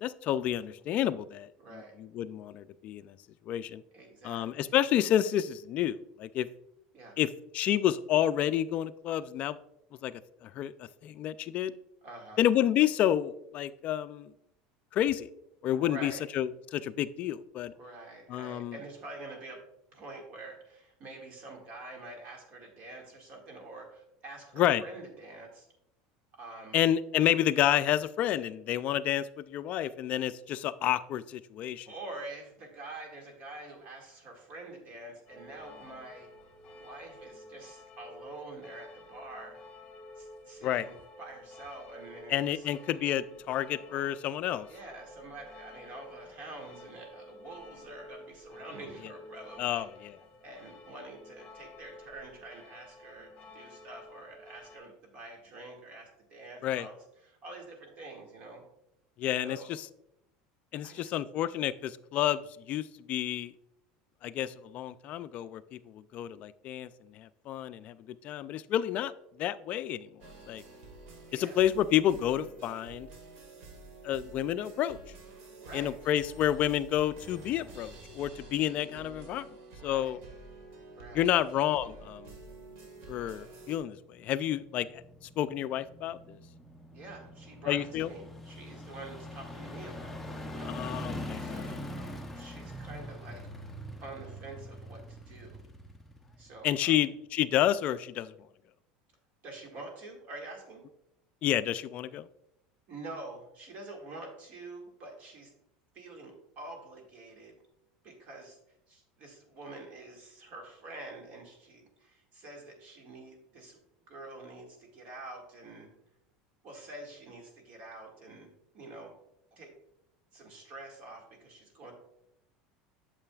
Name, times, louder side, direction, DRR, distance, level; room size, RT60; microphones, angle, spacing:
voice 1, 0.0-3.2 3.5-3.8 4.2-6.5 7.2-7.3 7.5-9.6 10.0-10.7 11.0-11.8 12.4-14.3 14.9-15.3 15.6-17.7 18.3-18.8 24.6-24.8 26.7-31.9 40.6-40.9 42.3-44.7 49.6-50.2 56.6-56.9 59.2-59.9 60.7-62.4 62.7-63.5 64.2-68.0 68.2-69.1 69.4-70.1 70.5-70.6 71.3-73.1 74.0-75.0 75.7-79.5 79.8-80.2 81.1-82.4 83.1-84.9 85.4-86.4 87.7-88.1 90.7-91.6 96.6-98.3 101.4-102.3, left 11 dB, 40° left, 13 dB, 0.3 m, -30 dB
voice 2, 1.6-2.0 3.9-4.7 6.9-7.2 12.0-12.4 15.7-16.3 17.7-19.6 19.9-25.7 26.4-26.8 31.9-36.3 36.7-39.6 40.2-42.7 44.7-50.1 50.4-58.6 59.4-59.7 60.8-61.1 71.3-71.6 75.4-75.9 79.8-80.2 81.0-81.3 86.9-93.5 94.0-95.6 96.4-97.0 99.4-100.8 102.9-105.5 105.9-107.6 108.0-108.6 108.9-113.8 114.1-115.9 116.6-118.5 118.7-119.1 119.5-119.7 120.3-121.9, right 2 dB, 45° right, 1 dB, 2.0 m, -47 dB
sound 1, 35.2-54.8, left 2 dB, 25° left, 2.2 m, -51 dB
sound 2, 70.2-83.8, right 3 dB, 65° right, 1.8 m, -49 dB
sound 3, 80.5-97.1 97.4-97.5, left 1 dB, 5° left, 0.6 m, -44 dB
8.8 x 6.7 x 2.3 m, 0.81 s
supercardioid pair, 140°, 4 cm